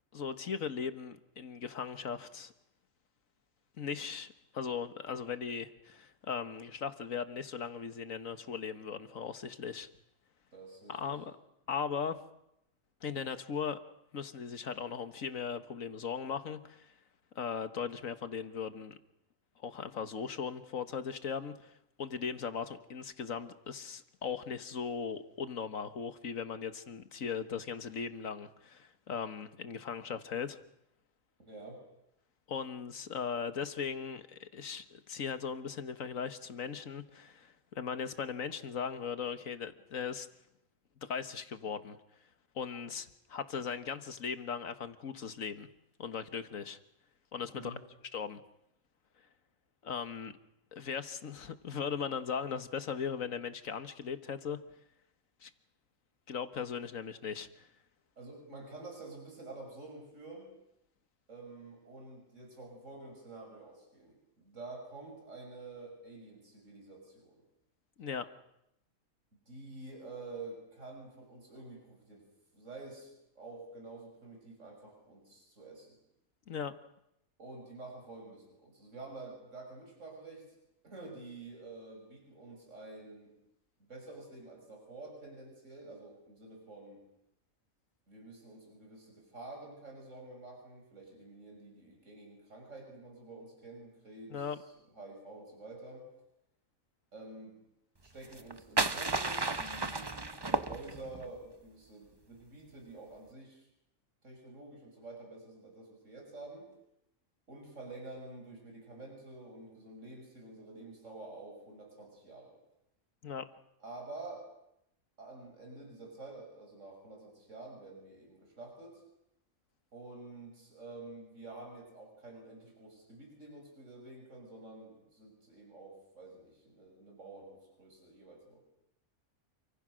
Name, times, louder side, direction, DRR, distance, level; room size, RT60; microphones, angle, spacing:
voice 1, 0.1-2.5 3.8-9.9 10.9-11.4 11.7-12.2 13.0-13.8 14.1-16.9 17.4-19.0 19.6-21.7 22.0-30.6 32.5-40.3 41.0-42.0 42.6-45.7 46.0-46.8 47.3-47.8 48.1-48.4 49.8-50.3 50.7-54.6 55.4-55.5 56.3-57.7 68.0-68.3 76.5-76.7 94.3-94.6 113.2-113.5, left 6 dB, 80° left, 10 dB, 1.8 m, -38 dB
voice 2, 10.5-11.2 31.4-31.8 47.5-47.8 58.2-60.5 61.3-67.4 68.0-68.2 69.5-72.2 72.5-76.0 77.4-80.5 80.8-83.3 83.8-87.0 88.1-94.6 94.9-96.1 97.1-97.6 98.0-103.7 104.2-106.7 107.5-112.6 113.8-114.5 115.2-119.0 119.9-128.6, right 2 dB, 65° right, 1 dB, 6.8 m, -49 dB
sound 1, 98.2-101.3, right 3 dB, 20° right, 0.9 m, -33 dB
29.0 x 25.5 x 6.4 m, 0.81 s
omnidirectional pair, 1.4 m